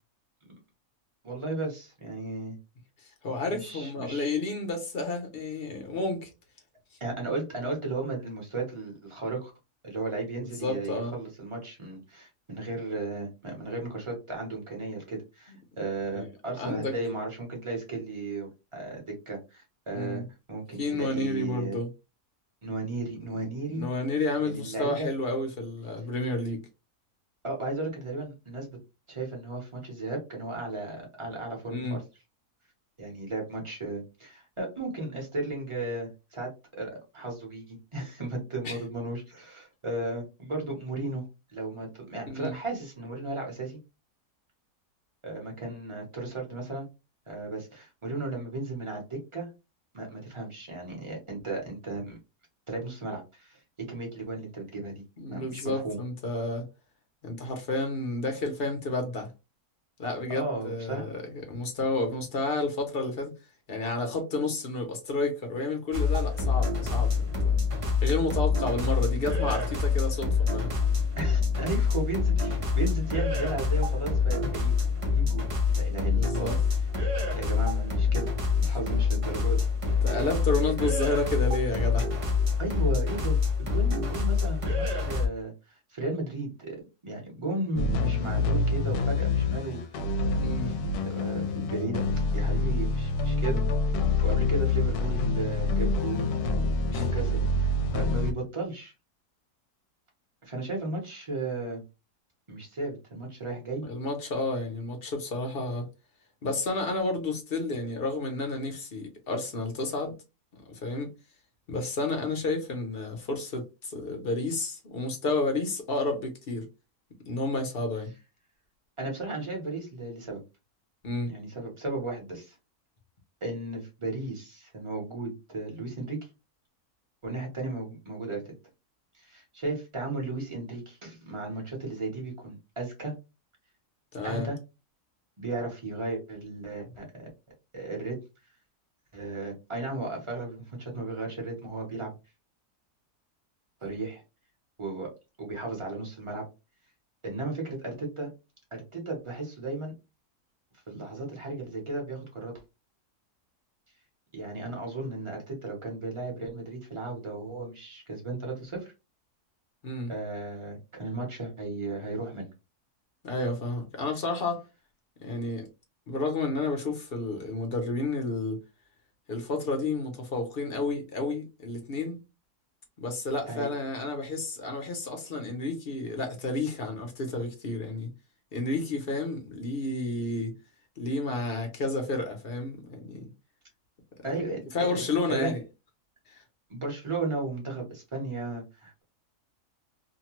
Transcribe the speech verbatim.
والله بس يعني هو عارف مش هم مش قليلين بس ها إيه ممكن. يعني انا قلت انا قلت اللي هم المستويات الخارقه، اللي هو لعيب ينزل بالظبط ي- اه. يخلص الماتش من من غير من غير نقاشات، عنده امكانيه لكده. آه، إيه، ارسنال هتلاقي، ما عندك. اعرفش، ممكن تلاقي سكيلي آه، دكه. آه، مم. ممكن في تلاقي نوانيري برضو. نوانيري نوانيري نوانيري عامل من مستوى اللعيبه. حلو قوي في البريمير ليج. اه، عايز اقول لك ان تقريبا الناس بت- شايفه ان هو في ماتش الذهاب كان هو اعلى اعلى اعلى فورم في امم. ارسنال. يعني لعب ماتش. آه، ممكن ستيرلينج آه، ساعات حظه بيجي ما ت- ما تضمنوش. آه، برضو مورينو، لو ما ت... يعني ف- امم. حاسس ان مورينو هيلعب اساسي آه، مكان تروسارد مثلا. آه، بس مورينو لما بينزل من على الدكه ما, ما تفهمش يعني. انت انت انت لعيب نص ملعب، ايه كميه الاجوان اللي انت بتجيبها دي؟ ما- مش بالظبط. مفهوم. انت انت حرفيا داخل فاهم تبدع. لا بجد اه بصراحه. آه، مستوى مستوى الفترة اللي فاتت، يعني على خط نص انه يبقى سترايكر ويعمل كل ده، لا صعب صعب. غير متوقع بالمرة دي، جت مع ارتيتا كده صدفة فاهم. ايوه، هو بينزل بينزل يعمل زي العاديه وخلاص بقى يجيب يجيب جول. لا اله الا الله. بالظبط. يا جماعه ما- مش كده، الحظ مش للدرجه دي. قلبت رونالدو الظاهرة كده ليه يا جدع؟ ايوه، ايه ده؟ جون جون مثلا في ماتش آه، في ريال مدريد، آه، يعني جون مش معدول كده وفجأة بشماله مم. آه، بعيدة. يا حبيبي مش مش كده. وقبل كده في ليفربول آه، جاب جون وفي نيوكاسل. ما ما بيبطلش. فانا شايف الماتش آه، مش ثابت، الماتش رايح جاي. الماتش اه يعني الماتش بصراحة. بس انا انا برضه ستيل يعني، رغم ان انا نفسي ارسنال تصعد فاهم، بس انا انا شايف ان فرصة باريس ومستوى باريس اقرب بكتير ان هم يصعدوا يعني. انا بصراحة انا شايف باريس ل- لسبب. امم. يعني سبب سبب واحد بس، ان في باريس موجود آه، لويس انريكي، والناحية التانية مو- موجود ارتيتا. شايف تعامل لويس انريكي مع الماتشات اللي زي دي بيكون اذكى، تمام. اهدى، بيعرف يغير ال- الريتم. آه، اي نعم، هو في اغلب الماتشات ما بيغيرش الريتم، هو بيلعب صريح و- وبيحافظ على نص الملعب. انما فكره ارتيتا، ارتيتا بحسه دايما في اللحظات الحرجه اللي زي كده بياخد قرارات. يعني انا اظن ان ارتيتا لو كان بيلاعب ريال مدريد في العوده وهو مش كسبان ثلاثة صفر، امم. آه، كان الماتش هي... هيروح منه. ايوه فاهمك. انا بصراحة يعني، بالرغم ان انا بشوف ال- المدربين ال- الفترة دي متفوقين قوي قوي الاتنين، بس لا ده فعلا حقيقي. يعني انا بحس انا بحس اصلا انريكي لا تاريخ عن ارتيتا بكتير يعني. انريكي فاهم ليه ليه مع كذا فرقة فاهم يعني. ايوه، كفاية انت برشلونة كمان يعني. برشلونه ومنتخب اسبانيا.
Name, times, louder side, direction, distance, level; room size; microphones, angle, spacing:
voice 1, 1.2-2.6 3.5-4.4 7.0-9.5 9.8-21.8 22.6-23.9 24.4-25.1 27.4-28.7 29.1-32.0 33.0-36.5 36.8-41.2 41.5-43.8 45.2-46.9 47.3-49.5 49.9-52.2 52.7-55.0 55.3-56.0 60.4-61.1 71.2-74.7 75.1-76.5 77.3-78.3 78.6-79.6 80.5-80.9 82.6-86.8 87.0-90.0 90.4-92.0 92.3-98.9 100.4-101.8 102.5-103.9 119.0-120.4 121.3-122.6 123.4-126.2 127.2-128.4 129.1-133.1 134.2-134.6 135.4-137.3 137.7-138.2 139.1-142.1 143.8-144.2 144.8-145.1 145.4-146.4 147.2-148.3 148.7-149.9 150.9-152.5 154.3-158.9 160.1-162.5 173.5-173.7 184.2-185.5 186.7-189.0, right 2 dB, 25° right, 0.8 m, -35 dB
voice 2, 3.2-6.3 10.4-11.1 16.1-16.3 16.6-17.0 19.9-20.3 20.8-21.9 23.7-26.6 31.7-32.0 38.6-38.8 42.3-42.5 55.2-56.6 57.2-59.3 60.0-63.3 63.7-67.6 68.0-70.8 76.1-76.6 80.0-82.1 90.4-90.7 96.9-97.0 103.8-105.9 106.4-110.1 110.7-111.1 111.7-116.7 117.3-118.1 121.0-121.3 134.1-134.5 159.8-160.1 163.2-164.6 165.2-165.7 166.1-168.6 169.3-172.2 173.0-178.1 178.5-180.5 181.0-183.3 184.7-185.6 186.3-186.4, left 2 dB, 45° left, 0.8 m, -31 dB
sound 1, 65.9-85.3, left 5 dB, 60° right, 0.3 m, -26 dB
sound 2, 87.8-98.3, left 3 dB, 80° left, 1.1 m, -27 dB
2.8 x 2.2 x 2.9 m
omnidirectional pair, 1.6 m